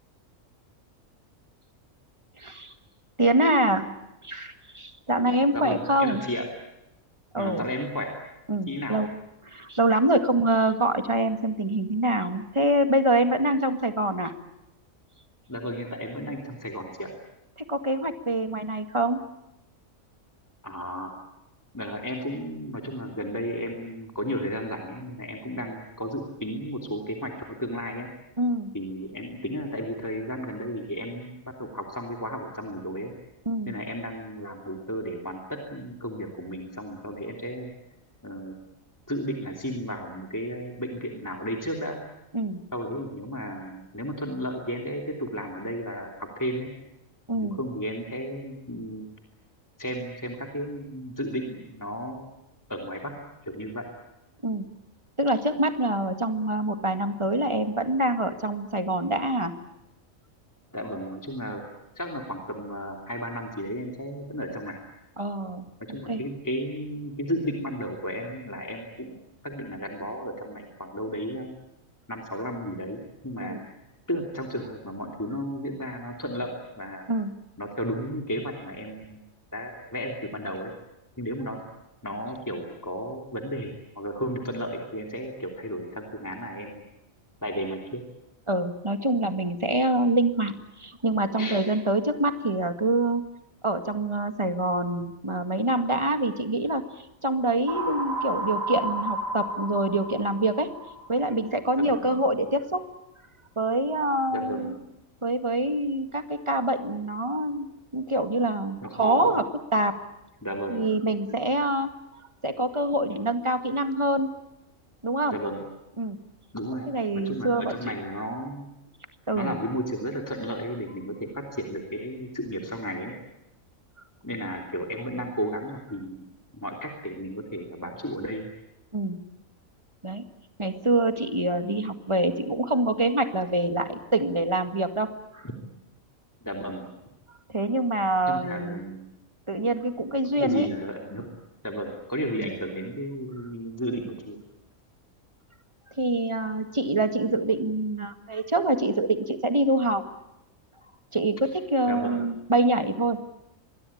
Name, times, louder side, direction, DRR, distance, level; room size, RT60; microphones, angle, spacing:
voice 1, 2.4-2.7 3.2-3.8 4.2-6.2 7.3-7.7 8.5-9.1 9.4-14.3 17.7-19.2 28.4-28.7 33.5-33.7 42.3-42.6 47.3-47.6 54.4-54.7 55.2-59.5 65.2-65.6 66.1-66.2 73.4-73.6 77.1-77.3 88.5-93.2 93.6-96.8 97.2-100.7 101.1-102.8 103.6-104.8 105.2-109.4 109.7-109.9 110.7-111.9 112.4-114.3 115.0-115.4 116.0-116.2 116.9-117.8 119.3-119.6 128.9-129.2 130.0-130.2 130.6-135.5 137.5-138.8 139.5-140.7 142.4-142.5 146.0-150.0 151.1-153.2, right 1 dB, 20° right, 7 dB, 2.0 m, -25 dB
voice 2, 5.5-6.5 7.4-8.1 8.7-9.0 15.5-17.1 20.6-21.1 21.7-28.1 28.7-33.1 33.7-35.4 35.7-37.7 38.2-38.5 39.1-42.0 42.7-46.7 47.3-49.1 49.8-52.3 52.7-53.1 53.4-53.8 60.7-61.6 61.9-64.8 65.9-69.1 69.4-71.5 72.1-73.6 74.1-77.1 77.6-79.2 79.5-80.7 81.2-81.6 82.0-86.8 87.4-88.0 91.4-91.6 101.8-102.1 104.3-104.7 108.8-109.3 110.4-110.9 115.3-115.6 116.5-116.9 117.1-118.7 119.3-123.1 124.2-126.2 126.5-128.5 135.4-135.7 136.4-136.9 138.3-139.1 140.4-141.3 141.6-144.4 151.9-152.3, equal, 15° left, 1 dB, 3.1 m, -33 dB
sound 1, 97.7-101.5, right 1 dB, 70° right, 5.5 m, -32 dB
26.5 x 22.0 x 8.6 m, 0.87 s
omnidirectional pair, 1.4 m